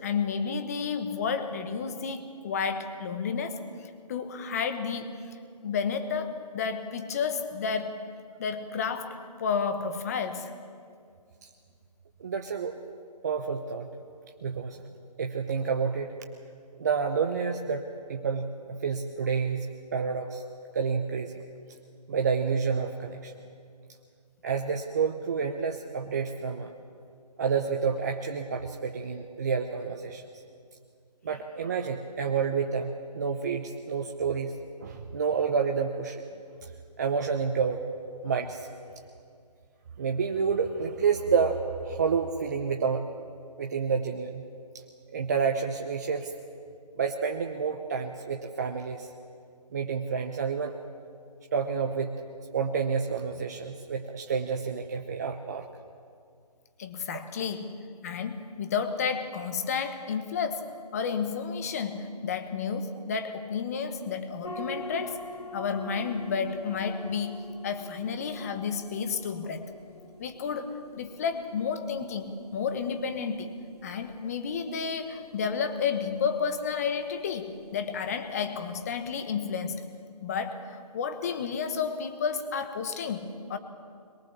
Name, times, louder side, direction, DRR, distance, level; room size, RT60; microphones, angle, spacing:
voice 1, 0.0-3.6 4.1-5.1 5.6-8.0 8.4-10.5 56.8-57.7 58.0-60.6 60.9-65.2 65.5-69.7 70.2-73.5 73.8-79.8 80.2-83.6, left 6 dB, 25° left, 8 dB, 1.2 m, -31 dB
voice 2, 12.2-12.8 13.2-13.9 14.4-14.8 15.2-16.1 16.8-17.8 18.1-20.4 20.7-21.4 22.1-23.3 24.4-26.7 27.4-30.2 31.2-34.5 34.8-36.2 36.6-36.7 37.0-37.8 38.2-38.7 40.0-43.1 43.6-44.4 45.1-46.3 47.0-49.1 49.7-50.7 51.5-52.2 52.5-55.7, right 6 dB, 25° right, 3 dB, 0.8 m, -29 dB
sound 1, 64.4-79.2, left 1 dB, 65° left, 3.2 m, -47 dB
22.0 x 21.0 x 7.2 m, 2.3 s
figure-of-eight pair, 160°, 21 cm